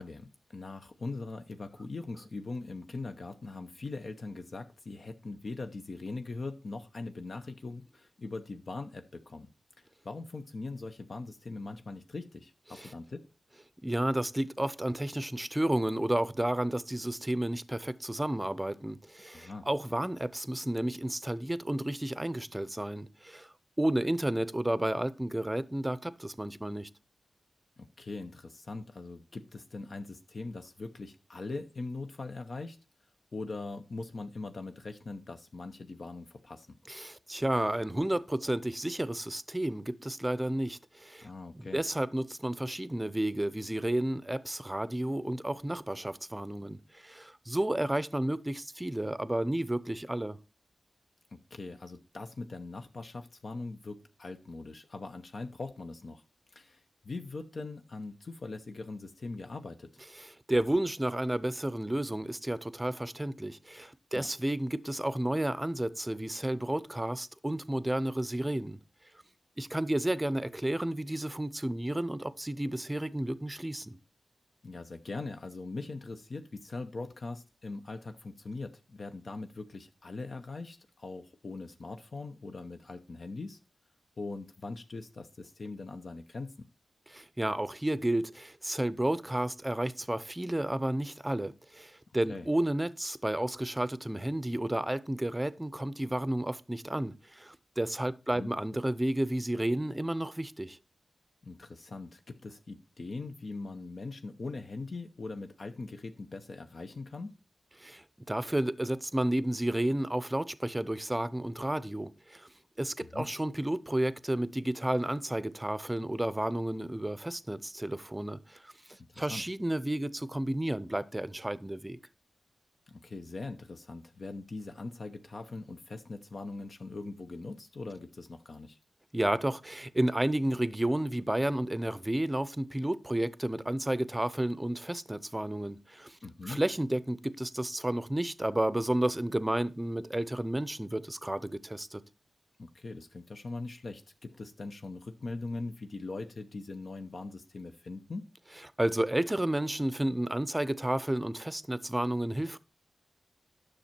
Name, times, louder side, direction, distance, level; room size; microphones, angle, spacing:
voice 1, 0.0-9.5 9.8-13.3 19.3-19.7 27.8-32.8 33.3-36.8 41.2-41.8 51.3-56.2 56.5-59.9 64.1-64.3 74.6-83.6 84.2-86.6 92.3-92.5 98.3-98.5 101.4-107.4 113.0-113.3 119.1-119.4 122.9-128.8 136.2-136.6 142.6-148.3, left 3 dB, 60° left, 0.7 m, -41 dB
voice 2, 13.8-23.5 23.8-26.9 36.9-41.3 41.6-50.4 60.2-68.8 69.6-74.0 87.1-100.8 107.8-112.5 112.8-118.7 119.2-122.0 129.1-136.2 136.4-142.0 148.8-152.6, right 1 dB, 15° right, 0.6 m, -31 dB
10.0 x 6.4 x 4.4 m
cardioid pair, 65°, 0 cm